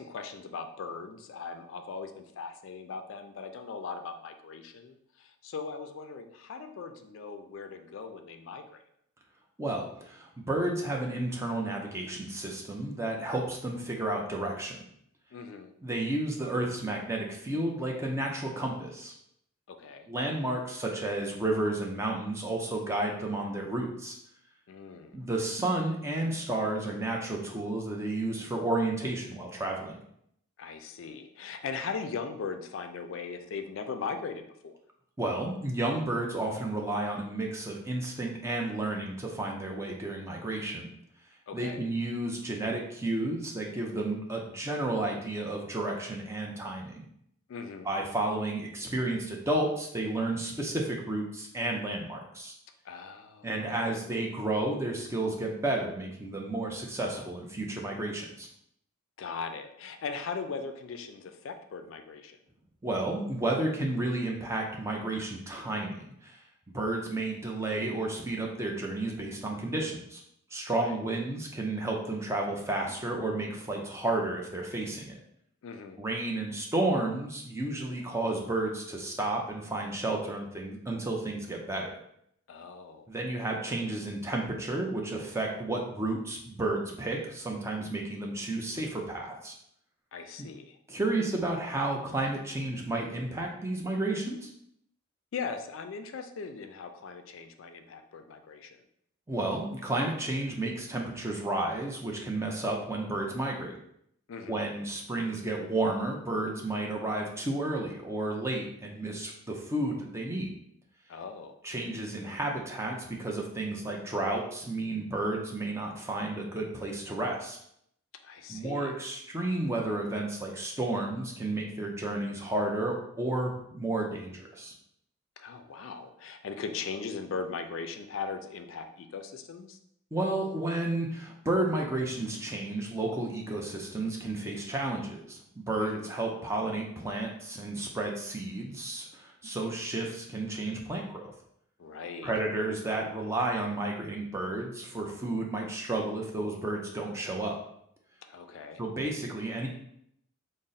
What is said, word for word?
Some questions about birds. I'm, I've always been fascinated about them, but I don't know a lot about migration. So I was wondering, how do birds know where to go when they migrate? Well, birds have an internal navigation system that helps them figure out direction. Hmm. They use the Earth's magnetic field like a natural compass. Okay. Landmarks such as rivers and mountains also guide them on their routes. Mm. The sun and stars are natural tools that they use for orientation while traveling. I see. And how do young birds find their way if they've never migrated before? Well, young birds often rely on a mix of instinct and learning to find their way during migration. They can Okay. use genetic cues that give them a general idea of direction and timing. Hmm. By following experienced adults, they learn specific routes and landmarks. And Oh. as they grow, their skills get better, making them more successful in future migrations. Got it. And how do weather conditions affect bird migration? Well, weather can really impact migration timing. Birds may delay or speed up their journeys based on conditions. Strong Right. winds can help them travel faster or make flights harder if they're facing it. Hmm. Rain and storms usually cause birds to stop and find shelter unthi- until things get better. Oh. Then you have changes in temperature, which affect what routes birds pick, sometimes making them choose safer paths. I see. Curious about how climate change might impact these migrations? Yes, I'm interested in how climate change might impact bird migration. Well, climate change makes temperatures rise, which can mess up when birds migrate. Hmm. When springs get warmer, birds might arrive too early or late and miss the food that they need. Oh. Changes in habitats because of things like droughts mean birds may not find a good place to rest. I More see. extreme weather events like storms can make their journeys harder or more dangerous. Oh, wow. And could changes in bird migration patterns impact ecosystems? Well, when bird migrations change, local ecosystems can face challenges. Birds Hmm. help pollinate plants and spread seeds, so shifts can change plant growth. Right. Predators that rely on migrating birds for food might struggle if those birds don't show up. Okay. So basically, any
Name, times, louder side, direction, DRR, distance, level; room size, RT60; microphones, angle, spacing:
voice 1, 0.0-8.8 15.3-15.7 19.7-20.1 24.7-25.2 30.6-34.7 41.5-41.8 47.5-47.9 52.8-53.7 59.2-62.4 70.7-71.0 75.6-76.0 82.5-83.1 90.1-90.8 95.3-98.8 104.3-104.7 111.1-111.6 118.2-118.9 125.4-129.8 135.8-136.1 141.8-142.3 148.3-148.8, left 5 dB, 65° left, 7 dB, 0.3 m, -39 dB
voice 2, 9.6-14.8 15.8-19.1 20.1-24.2 25.1-30.0 35.2-40.9 41.5-47.0 47.8-52.5 53.4-58.5 62.8-66.4 66.7-70.2 70.5-75.2 76.0-81.9 83.1-89.5 90.9-94.5 99.3-103.8 104.5-110.5 111.6-117.6 118.5-124.7 130.1-141.3 142.2-147.6 148.8-149.7, right 2 dB, 15° right, 0 dB, 0.5 m, -32 dB
3.8 x 2.0 x 3.9 m, 0.73 s
head